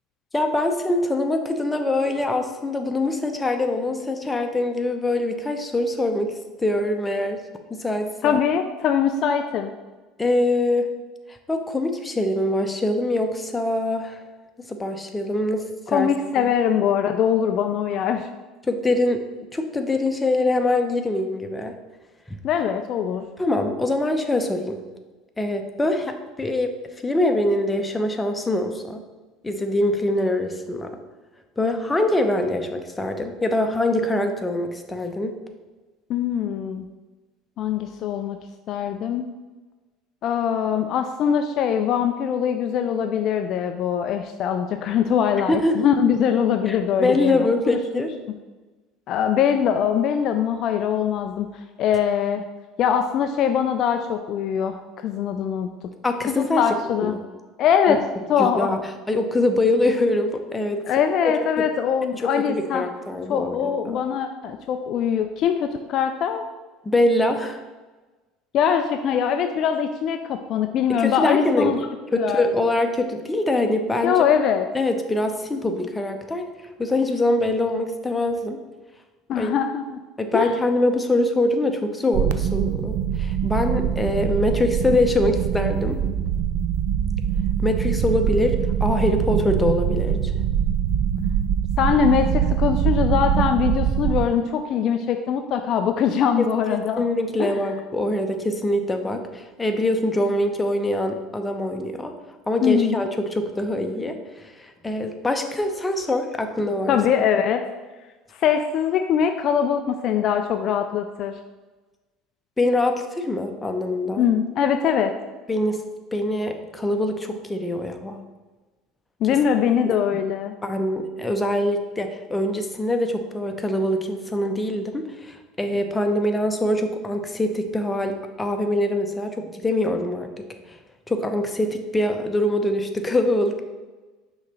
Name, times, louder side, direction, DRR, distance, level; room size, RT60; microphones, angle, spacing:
voice 1, 0.3-6.3 6.6-7.4 7.7-8.4 10.2-10.9 11.3-14.2 14.7-16.1 16.4-16.5 18.7-19.2 19.5-21.7 22.3-22.4 23.4-24.8 25.4-26.7 27.0-29.0 29.4-31.0 31.6-35.3 45.5-45.8 46.7-48.1 56.0-56.6 57.0-57.2 57.9-58.0 58.4-58.8 59.1-60.8 62.2-64.0 66.8-67.6 70.9-71.8 72.1-74.1 74.7-76.5 76.8-78.6 79.4-79.5 80.2-86.0 87.6-90.3 97.0-102.1 102.5-107.0 112.6-114.3 115.5-115.8 116.1-118.2 119.9-120.0 120.6-130.8 131.1-133.6, left 1 dB, 15° left, 5 dB, 0.8 m, -24 dB
voice 2, 8.2-9.7 15.9-18.3 22.4-23.2 36.1-36.9 37.6-38.4 38.7-39.3 40.2-48.0 49.1-52.4 52.8-55.7 56.2-57.1 57.6-58.0 58.3-58.7 60.9-62.8 63.3-66.4 68.5-71.8 72.2-72.5 74.0-74.7 79.3-80.0 80.3-80.5 91.8-97.0 97.4-97.6 102.6-103.0 106.9-107.6 108.3-111.3 114.2-115.1 119.2-120.5, left 8 dB, 50° left, 6 dB, 0.3 m, -22 dB
sound 1, 82.1-94.3, right 9 dB, 60° right, 0.4 m, -23 dB
5.8 x 3.9 x 4.3 m, 1.2 s
hypercardioid pair, 65°, 0 cm